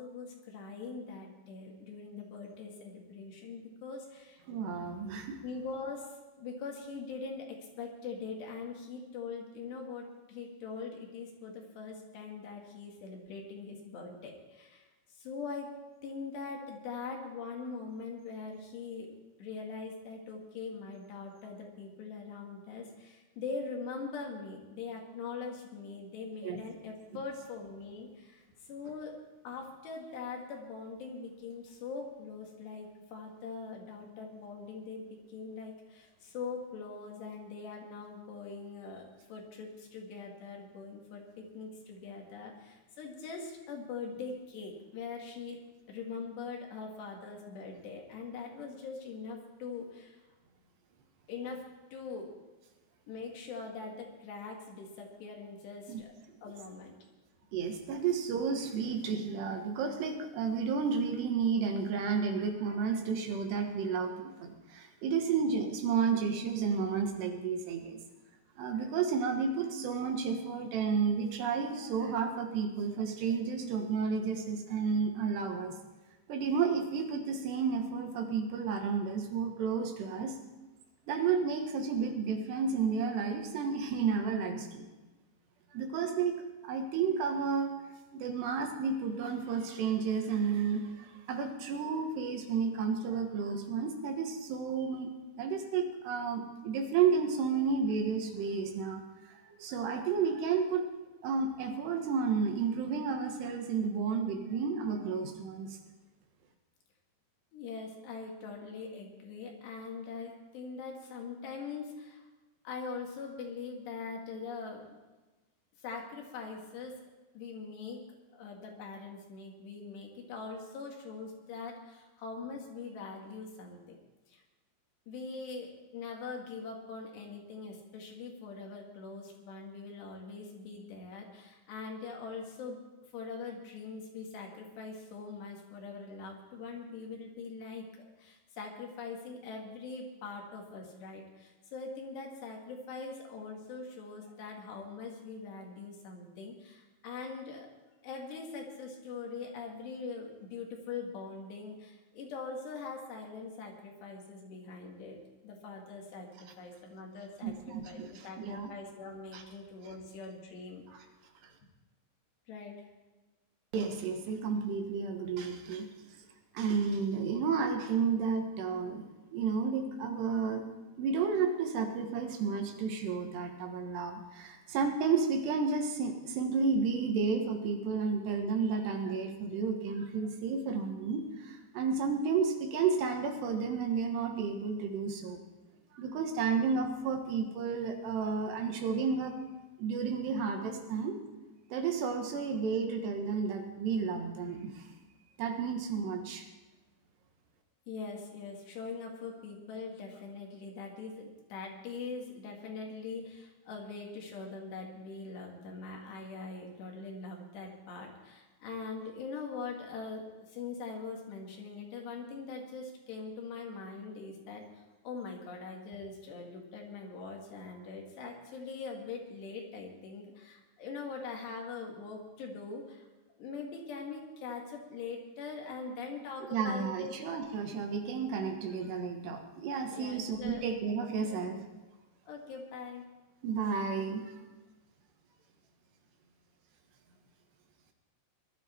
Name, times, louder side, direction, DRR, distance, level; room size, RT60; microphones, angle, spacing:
voice 1, 0.0-4.4 5.4-7.5 7.8-14.9 15.2-15.7 16.0-19.1 19.4-29.2 29.4-45.6 45.9-50.2 51.3-51.6 51.9-52.3 53.1-56.1 56.4-57.0 107.5-112.3 112.6-115.0 115.8-116.9 117.3-118.0 118.3-124.0 124.3-124.4 125.1-132.8 133.1-147.7 148.0-160.8 162.5-162.8 197.9-223.1 223.4-227.2 229.9-230.7 231.2-231.4 232.3-233.1, left 4 dB, 80° left, 1 dB, 4.2 m, -42 dB
voice 2, 4.5-5.4 26.4-26.6 55.9-56.0 57.5-68.0 68.6-75.8 76.3-80.4 81.1-84.9 85.7-87.7 88.1-99.0 99.3-100.9 101.2-105.8 157.4-158.7 159.3-159.4 163.7-165.9 166.6-170.7 171.0-185.4 186.0-189.4 189.8-191.2 191.7-194.8 195.4-196.4 226.4-231.6 233.4-234.4, right 5 dB, 75° right, 4 dB, 3.5 m, -32 dB
19.5 x 12.5 x 4.4 m, 1.2 s
omnidirectional pair, 4.9 m